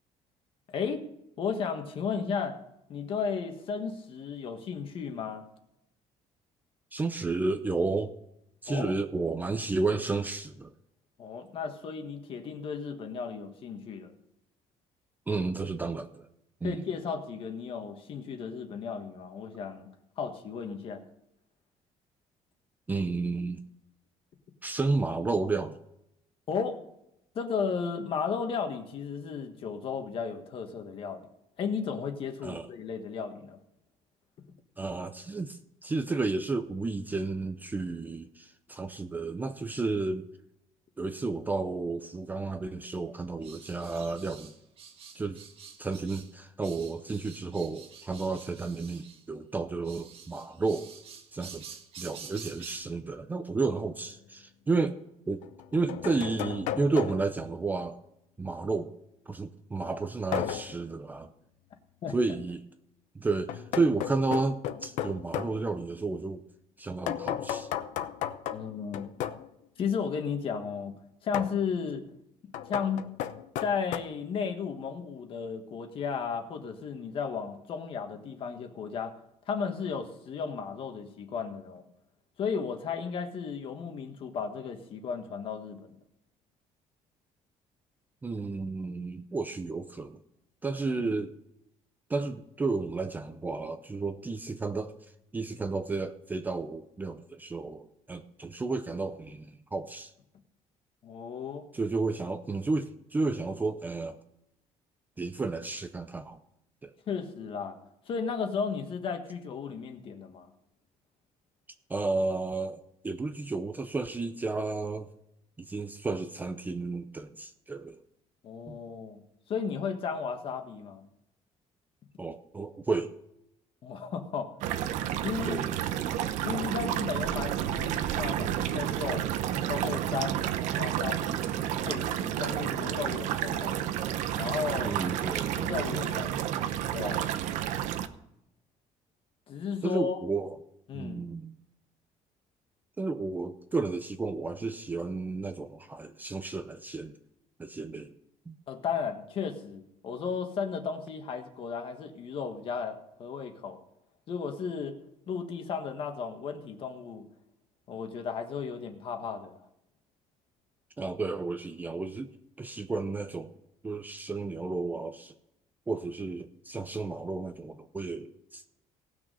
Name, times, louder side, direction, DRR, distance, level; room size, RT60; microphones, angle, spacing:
voice 1, 0.7-1.0 1.4-2.6 2.9-5.5 8.7-8.9 11.2-14.1 16.6-19.9 20.2-21.0 26.5-26.8 27.3-31.3 31.6-33.6 62.0-62.1 68.5-69.1 69.8-70.9 71.2-72.0 72.7-73.0 73.6-79.1 79.5-81.8 82.4-85.9 91.0-91.1 101.0-101.7 107.1-107.8 108.1-110.5 118.4-119.2 119.5-121.0 123.8-124.5 125.2-125.6 126.4-129.3 129.7-130.5 130.8-131.4 131.8-133.8 134.4-134.9 135.5-136.4 136.9-137.3 139.5-140.2 140.9-141.2 148.7-153.8 154.3-155.0 155.3-157.3 157.9-159.6, left 6 dB, 45° left, 6 dB, 1.5 m, -34 dB
voice 2, 6.9-8.1 8.6-10.7 15.3-16.3 16.6-16.8 22.9-23.6 24.6-25.8 32.4-32.7 34.8-40.3 41.0-44.5 45.1-45.4 45.8-50.9 51.3-51.7 52.0-55.4 55.7-58.0 58.4-58.9 59.3-61.3 62.1-62.6 63.1-66.4 66.8-67.7 88.2-90.2 90.6-91.3 92.1-94.9 95.3-100.1 101.7-104.2 105.2-106.4 106.8-106.9 111.9-115.1 115.6-118.0 118.7-118.8 122.2-123.1 125.5-125.8 134.8-135.7 139.8-140.6 140.9-141.6 143.0-147.2 147.6-148.1 148.5-148.6 161.0-162.3 162.6-163.5 163.8-165.3 165.9-168.6, right 3 dB, 15° right, 9 dB, 0.5 m, -32 dB
sound 1, 42.9-43.0 43.4-46.3 46.6-49.2 49.8-52.8, right 7 dB, 50° right, 1.6 m, -48 dB
sound 2, 54.1-54.2 55.4-57.4 60.3-60.8 63.5-65.6 67.1-69.5 71.3-71.6 72.5-74.0, left 11 dB, 75° left, 0.8 m, -34 dB
sound 3, 124.6-138.1, right 11 dB, 75° right, 0.8 m, -31 dB
18.0 x 6.4 x 5.3 m, 0.83 s
cardioid pair, 160°, 13 cm